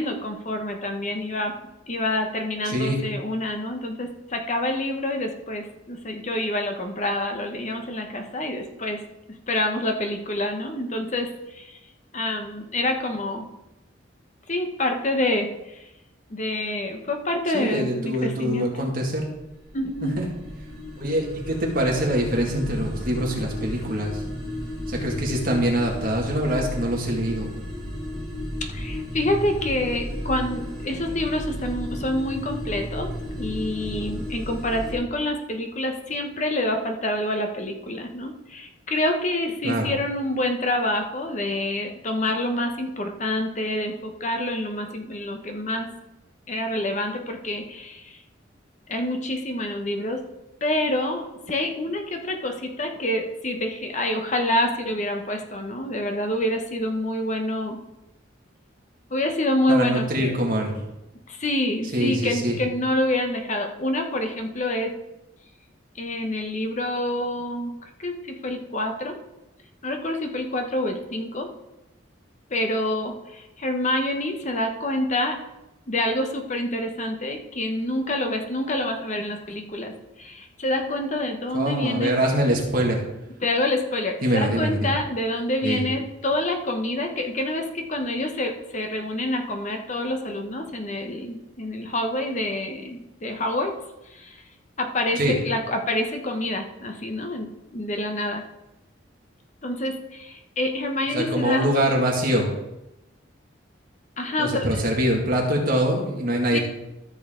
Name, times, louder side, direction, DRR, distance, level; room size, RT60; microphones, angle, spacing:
voice 1, 0.0-1.5 1.9-9.0 9.5-11.8 12.1-13.5 14.5-15.8 16.3-18.7 19.7-20.2 28.7-33.1 33.4-45.9 46.5-48.2 48.9-50.2 50.6-57.8 59.1-60.4 61.3-64.9 66.0-67.7 68.0-69.2 69.8-71.5 72.5-75.4 75.9-79.9 80.2-82.1 83.4-93.7 94.1-94.4 94.8-98.4 99.6-101.7 104.2-104.7 106.5-106.6, left 1 dB, 40° left, 4 dB, 1.1 m, -27 dB
voice 2, 2.6-3.0 17.5-19.3 20.0-20.3 21.0-24.2 24.9-27.5 39.6-39.9 59.7-60.7 61.9-62.6 81.5-83.0 84.2-84.8 85.6-85.8 95.2-95.3 101.1-102.5 104.4-106.6, equal, 45° right, -1 dB, 2.1 m, -24 dB
sound 1, 19.2-34.9, left 1 dB, ahead, 3.5 m, -33 dB
13.5 x 7.0 x 3.8 m, 0.94 s
head